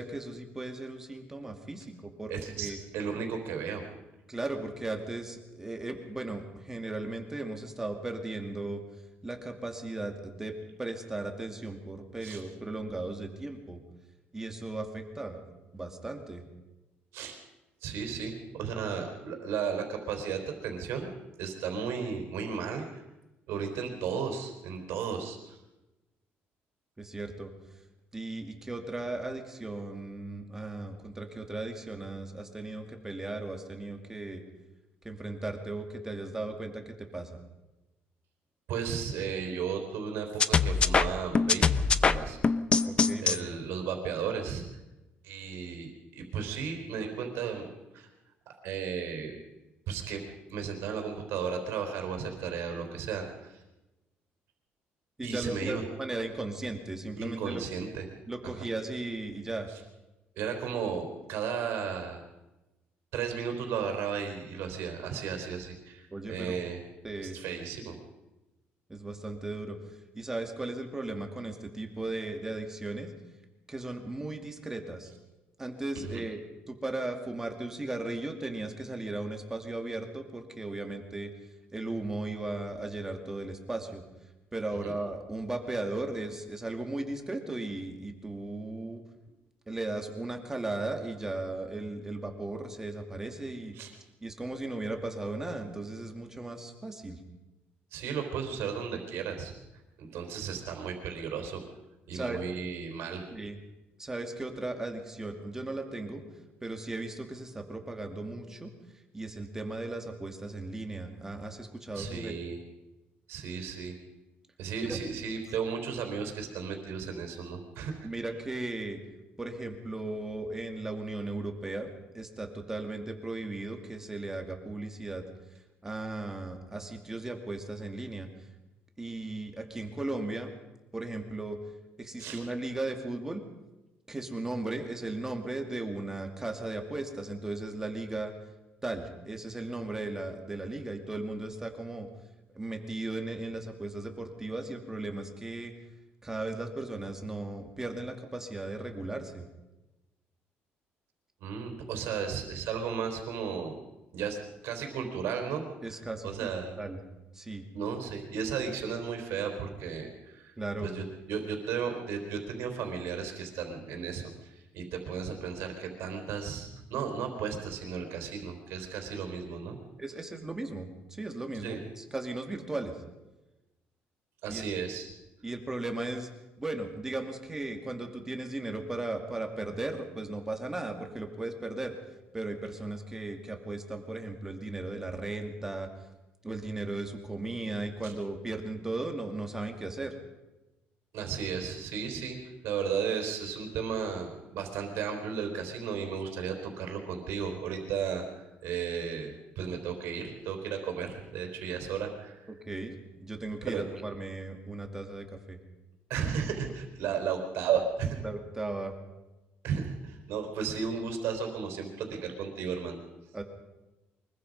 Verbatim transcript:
que eso sí puede ser un síntoma físico, Es porque, el único que veo. claro, porque antes, eh, eh, bueno, generalmente hemos estado perdiendo la capacidad de prestar atención por periodos prolongados de tiempo y eso afecta bastante. Sí, sí. O sea, la, la capacidad de atención está muy, muy mal. Ahorita en todos, en todos. Es cierto. ¿Y, y qué otra adicción, ah, contra qué otra adicción has, has tenido que pelear o has tenido que, que enfrentarte o que te hayas dado cuenta que te pasa? Pues eh, yo tuve una época que fumaba vape, ¿sabes? Ok, El- los vapeadores. Y, y pues sí, me di cuenta, eh, pues que me sentaba en la computadora a trabajar o a hacer tarea o lo que sea. y Y ya lo se me hacías iba de manera inconsciente, simplemente lo, inconsciente. lo Ajá. cogías y, y ya. Era como cada tres minutos lo agarraba y, y lo hacía, así, así, así. Oye, pero Eh, es eh, feísimo. es bastante duro. ¿Y sabes cuál es el problema con este tipo de, de adicciones? Que son muy discretas. Antes, Ujú. eh, tú para fumarte un cigarrillo tenías que salir a un espacio abierto porque obviamente el humo iba a llenar todo el espacio. Pero Ujú. ahora un vapeador es, es algo muy discreto y, y tú le das una calada y ya el, el vapor se desaparece y, y es como si no hubiera pasado nada. Entonces es mucho más fácil. Sí, lo puedes usar donde quieras. Entonces está muy peligroso y ¿Sabes? muy mal. Sí. ¿Sabes qué otra adicción? Yo no la tengo, pero sí he visto que se está propagando mucho y es el tema de las apuestas en línea. ¿Ha- ¿Has escuchado sobre eso? Sí, sí, sí. Sí, Mira, sí, sí. Tengo muchos amigos que están metidos en eso, ¿no? mira que, por ejemplo, en la Unión Europea está totalmente prohibido que se le haga publicidad a, a sitios de apuestas en línea. Y aquí en Colombia, por ejemplo, existe una liga de fútbol que su nombre es el nombre de una casa de apuestas, entonces es la liga tal, ese es el nombre de la, de la liga y todo el mundo está como metido en, en las apuestas deportivas y el problema es que cada vez las personas no pierden la capacidad de regularse. Mm, o sea, es, es algo más como, ya es casi cultural, ¿no? Es casi O sea, cultural, sí, no, sí. Y esa adicción es muy fea porque, pues yo, claro. yo, yo, tengo- yo yo he tenido familiares que están en eso y te pones a pensar que tantas, no, no apuestas, sino el casino, que es casi lo mismo, ¿no? Es, es, es lo mismo, sí, es lo mismo, es Sí, casinos virtuales. Y así el, es. y el problema es, bueno, digamos que cuando tú tienes dinero para, para perder, pues no pasa nada, porque lo puedes perder, pero hay personas que, que apuestan, por ejemplo, el dinero de la renta o el dinero de su comida y cuando pierden todo no, no saben qué hacer. Así es, sí, sí, la verdad es, es un tema bastante amplio el del casino y me gustaría tocarlo contigo. Ahorita, eh, pues me tengo que ir, tengo que ir a comer, de hecho ya es hora, Ok, yo tengo que ir a pero tomarme una taza de café. la, la octava. La octava, No, pues sí, un gustazo como siempre platicar contigo, hermano. a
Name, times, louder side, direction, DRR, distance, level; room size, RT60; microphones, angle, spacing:
voice 1, 0.0-2.8 4.3-8.8 9.2-13.8 14.3-15.4 15.7-16.4 27.0-27.5 28.1-34.4 35.0-37.4 42.9-43.6 55.2-57.6 58.3-59.7 66.1-66.5 67.0-67.4 68.9-69.8 70.1-73.1 73.7-75.1 75.6-81.3 81.7-84.0 84.5-89.0 89.7-93.7 94.2-97.2 102.1-102.4 103.3-103.6 104.0-106.2 106.6-108.7 109.1-112.4 114.8-115.0 118.0-119.0 119.4-125.2 125.8-128.3 129.0-130.5 130.9-131.6 132.0-133.4 134.1-138.3 138.8-142.1 142.5-145.7 146.2-149.4 155.8-156.5 156.8-157.0 157.3-157.6 160.6-160.9 170.0-173.0 174.5-174.7 175.4-176.3 176.6-181.9 182.3-185.9 186.4-190.1 202.5-205.6 208.2-208.9 213.3-213.4, right 2 dB, 10° right, 4 dB, 2.4 m, -36 dB
voice 2, 2.3-3.8 12.2-12.4 17.1-17.4 17.8-23.0 23.5-25.6 38.7-42.4 43.2-44.6 45.2-48.1 48.6-49.4 49.9-50.2 50.5-53.6 55.2-55.8 57.2-58.1 58.4-58.5 59.7-59.8 60.4-62.2 63.1-66.8 67.2-68.0 76.0-76.2 84.8-84.9 93.8-93.9 97.9-99.5 100.0-101.6 102.1-103.3 111.9-112.6 113.3-113.9 114.6-117.9 132.2-132.4 151.4-153.8 154.1-154.4 154.6-156.0 156.2-156.8 157.7-160.5 160.8-169.8 171.6-171.8 174.4-175.1 188.0-188.1 191.1-192.4 192.6-202.5 203.6-203.8 206.1-208.2 209.6-213.0, right 6 dB, 90° right, 5 dB, 4.1 m, -34 dB
sound 1, 40.4-43.4, left 5 dB, 25° left, 0.7 m, -24 dB
24.0 x 22.0 x 5.4 m, 1.0 s
cardioid pair, 160°, 4 cm